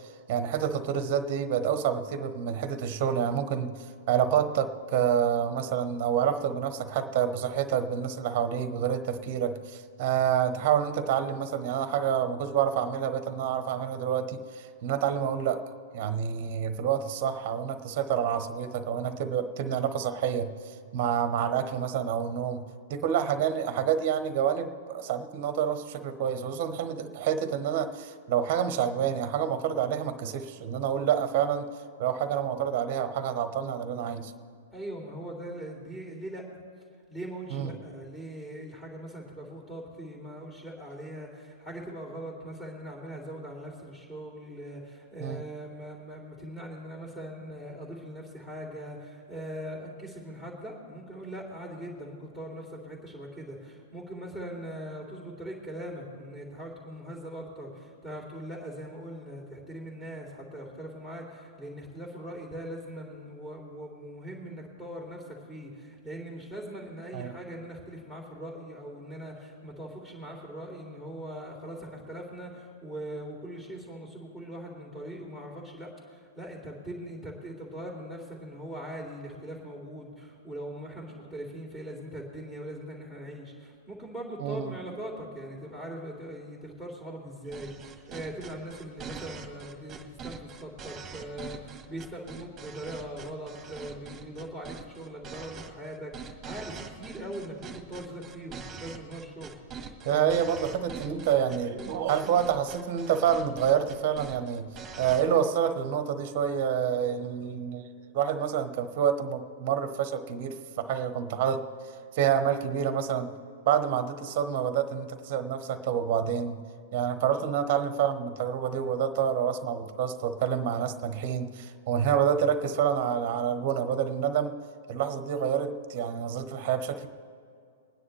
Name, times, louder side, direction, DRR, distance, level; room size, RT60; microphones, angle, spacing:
voice 1, 0.3-3.8 4.1-20.5 20.9-31.7 32.0-34.3 37.5-37.7 45.2-45.4 67.1-67.3 84.4-84.7 100.0-104.7 105.0-107.8 108.1-111.6 112.1-113.3 113.7-116.6 116.9-124.5 124.9-127.1, right 8 dB, 45° right, 10 dB, 1.0 m, -28 dB
voice 2, 34.7-36.4 37.1-100.4, right 1 dB, 10° left, -2 dB, 2.5 m, -41 dB
sound 1, 87.5-105.2, right 6 dB, 25° right, 1.6 m, -44 dB
23.5 x 9.7 x 3.3 m, 2.3 s
figure-of-eight pair, 105°, 0 cm